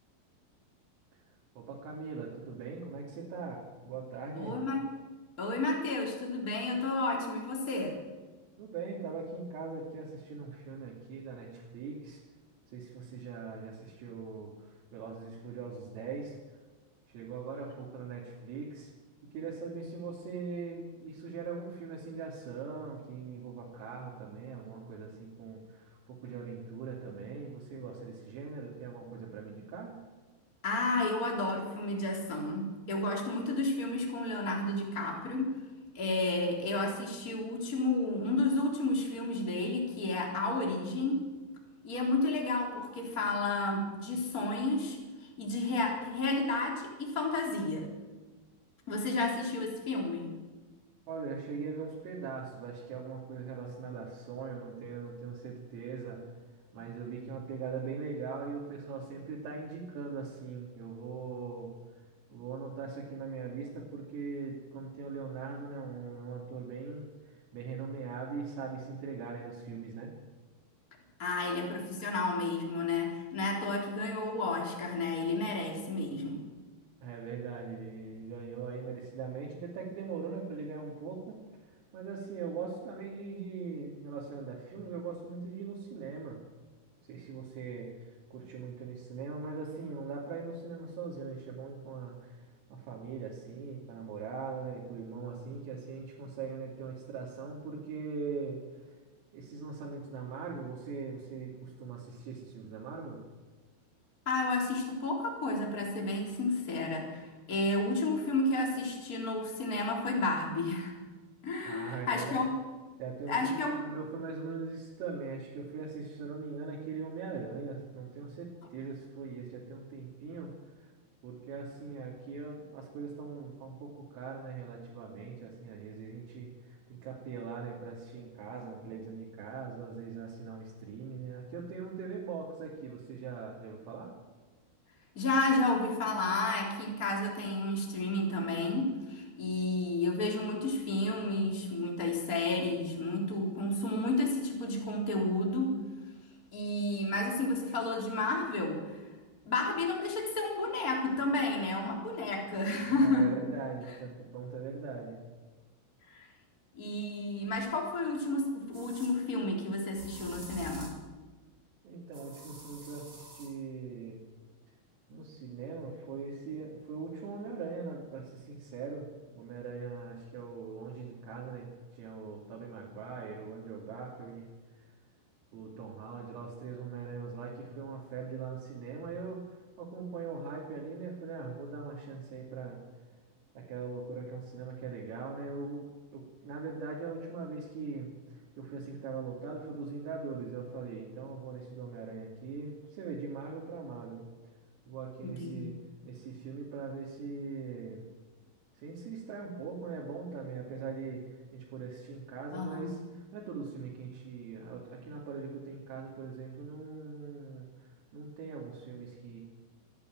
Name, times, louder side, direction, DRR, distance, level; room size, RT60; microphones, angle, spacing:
voice 1, 1.6-4.6 8.6-12.2 12.7-16.4 17.1-18.9 19.3-30.0 51.1-56.2 56.7-62.0 62.3-70.1 77.0-86.4 87.1-92.4 92.7-99.0 99.3-103.2 111.7-112.4 113.0-120.5 120.8-120.9 121.2-134.1 152.9-155.2 161.8-164.2 165.1-171.7 171.9-174.5 174.7-174.8 175.5-182.8 183.6-194.2 194.9-195.8 196.1-198.0 198.8-209.4, right 5 dB, 80° right, -4 dB, 5.4 m, -41 dB
voice 2, 4.3-4.9 5.4-8.0 30.6-35.5 35.9-41.2 41.8-47.9 48.9-50.3 71.2-76.4 104.3-110.9 111.4-112.5 113.3-113.8 135.2-145.8 146.5-149.0 149.5-153.3 153.9-154.0 156.1-156.3 156.7-160.9 195.2-195.7 202.5-202.9, left 2 dB, 20° left, 0 dB, 3.5 m, -31 dB
sound 1, 157.5-157.6 158.7-159.1 159.9-161.0 162.1-163.5, equal, 20° right, 3.5 m, -48 dB
27.0 x 10.5 x 9.3 m, 1.3 s
omnidirectional pair, 5.9 m